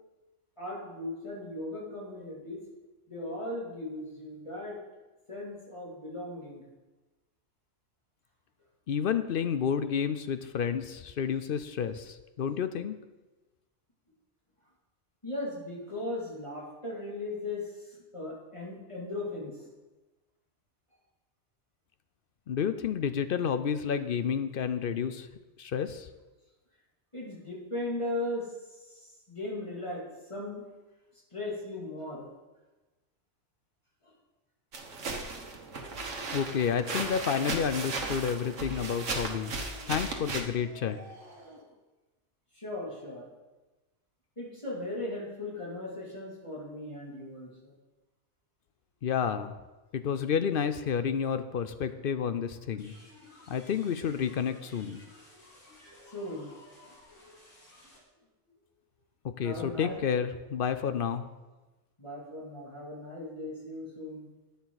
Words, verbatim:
art groups and yoga communities, they all gives you that sense of belonging. Even playing board games with friends reduces stress, don't you think? Yes, because laughter releases uh, en- endorphins. Do you think digital hobbies like gaming can reduce stress? It's depend uh, s- game relax. Some stress you more. Okay, I think I finally understood everything about hobbies. Thanks for the great chat. Sure, sure. It's a very helpful conversations for me and you also. Yeah, it was really nice hearing your perspective on this thing. I think we should reconnect soon. So, Okay, have so a take nice care. Bye for now. bye for now. Have a nice day. See you soon.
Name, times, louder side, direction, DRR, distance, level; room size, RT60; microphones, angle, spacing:
voice 1, 0.6-2.6 3.1-4.8 5.3-6.6 15.2-19.6 27.1-30.6 31.3-32.3 35.9-36.3 42.5-43.3 44.4-47.7 55.8-56.5 59.4-59.9 62.0-64.3, left 1 dB, 25° left, -4 dB, 3.0 m, -38 dB
voice 2, 8.9-13.0 22.5-25.3 25.6-26.1 36.3-41.0 49.0-49.6 49.9-52.9 53.5-55.0 59.4-61.3, left 7 dB, 55° left, 11 dB, 0.7 m, -30 dB
sound 1, 34.7-40.4, right 3 dB, 90° right, 1.6 m, -36 dB
sound 2, 36.8-41.7, right 1 dB, 70° right, 2.0 m, -51 dB
sound 3, 52.8-58.0, left 1 dB, 80° left, 3.5 m, -55 dB
12.0 x 9.6 x 4.0 m, 1.1 s
omnidirectional pair, 1.2 m